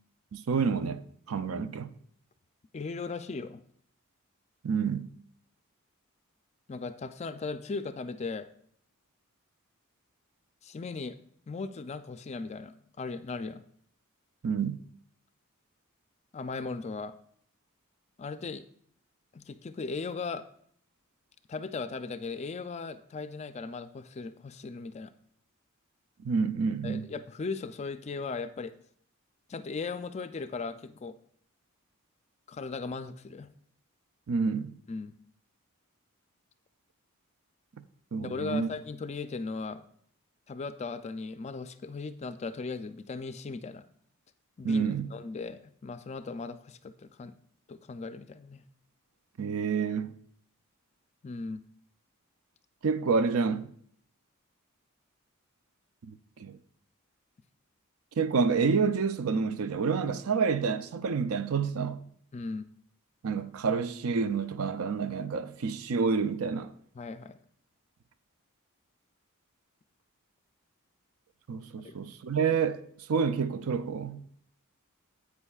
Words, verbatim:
そういうのもね、考えなきゃ。いろいろらしいよ。うん。なんかたくさん、例えば中華食べて、締めにもうちょっとなんか欲しいなみたいな、あるやん、なるやん。うん。甘いものとか。あれって結局栄養が、食べたは食べたけど栄養が足りてないからまだ欲してる、欲してるみたいな。うん。うん。えやっぱフルーツとかそういう系はやっぱりちゃんと栄養も取れてるから結構体が満足する。うん。うん。うん。で、俺がそうね。最近取り入れてるのは、食べ終わった後にまだ欲しく、欲しいってなったらとりあえずビタミン C みたいなう瓶のやつ飲ん。んで、まあその後はまだ欲しかったらかんと考えるみたいなね。えー、うん。結構あれじゃん。結構なんか栄養ジュースとか飲む人じゃん。俺はなんかサプリみたいな、サプリみたいなの取ってたの。うん。なんかカルシウムとかなんかなんだっけ、なんかフィッシュオイルみたいな。はいはい。そうそうそう。それ、そういうの結構取る方。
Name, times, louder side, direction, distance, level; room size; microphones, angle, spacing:
voice 1, 0.3-1.0 1.3-1.9 4.6-5.1 14.4-14.8 26.2-27.1 34.3-34.7 38.1-38.7 44.6-45.1 49.4-50.1 52.8-53.7 56.1-56.6 58.2-62.0 63.2-66.7 71.5-72.8 73.1-74.2, right 5 dB, 75° right, 0.5 m, -28 dB
voice 2, 2.7-3.6 6.7-8.5 10.6-11.2 11.5-13.6 16.3-17.1 18.2-18.7 19.3-20.4 21.5-25.1 26.8-28.7 29.5-31.2 32.5-33.5 34.9-35.1 38.2-39.9 40.5-43.8 44.6-47.3 47.7-48.6 51.2-51.6 62.3-62.7 66.9-67.3 71.8-72.1, left 4 dB, 30° left, 0.4 m, -37 dB
9.8 x 8.3 x 2.4 m
head